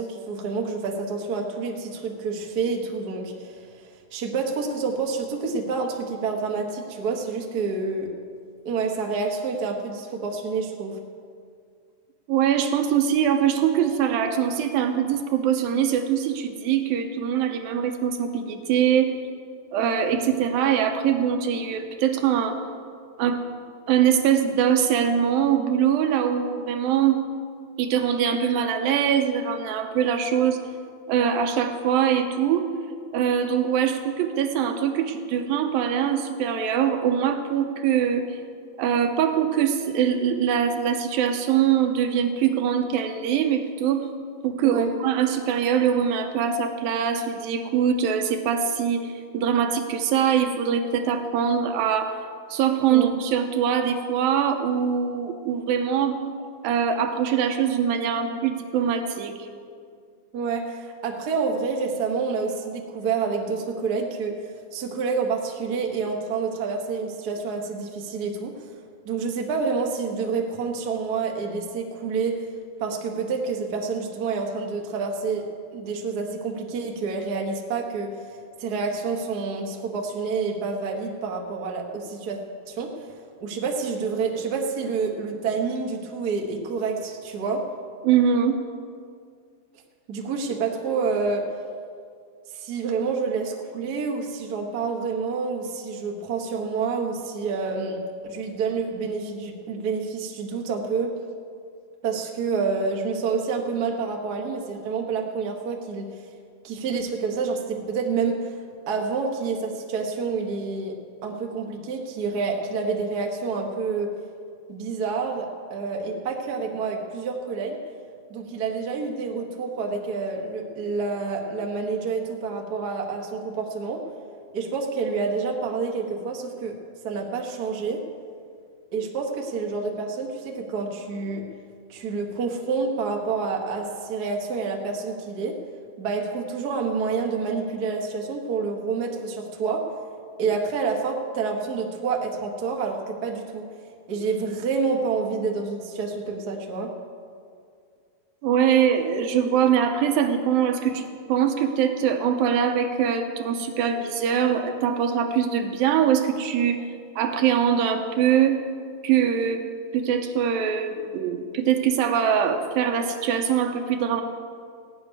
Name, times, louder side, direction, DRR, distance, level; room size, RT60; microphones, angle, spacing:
voice 1, 0.0-8.1 8.6-11.0 44.6-44.9 52.9-53.1 60.3-64.3 64.7-68.5 69.0-72.4 72.8-75.4 75.7-82.4 82.7-83.1 83.4-87.6 90.1-91.5 92.5-98.0 98.3-101.1 102.0-106.1 106.6-108.5 108.9-110.9 111.2-114.1 114.7-117.8 118.3-124.0 124.5-126.7 127.0-128.0 128.9-131.5 131.9-135.6 136.0-139.8 140.4-143.6 144.1-146.9, right 4 dB, 55° right, 1 dB, 1.0 m, -28 dB
voice 2, 12.3-19.1 19.7-22.6 23.2-23.4 23.9-27.2 27.8-30.6 31.1-32.7 33.1-38.2 38.8-44.0 44.4-52.1 52.5-56.3 56.6-59.4 88.0-88.6 148.4-156.8 157.2-158.6 159.0-159.6 159.9-164.2, right 8 dB, 90° right, 6 dB, 2.7 m, -23 dB
16.0 x 6.3 x 9.6 m, 2.2 s
omnidirectional pair, 4.1 m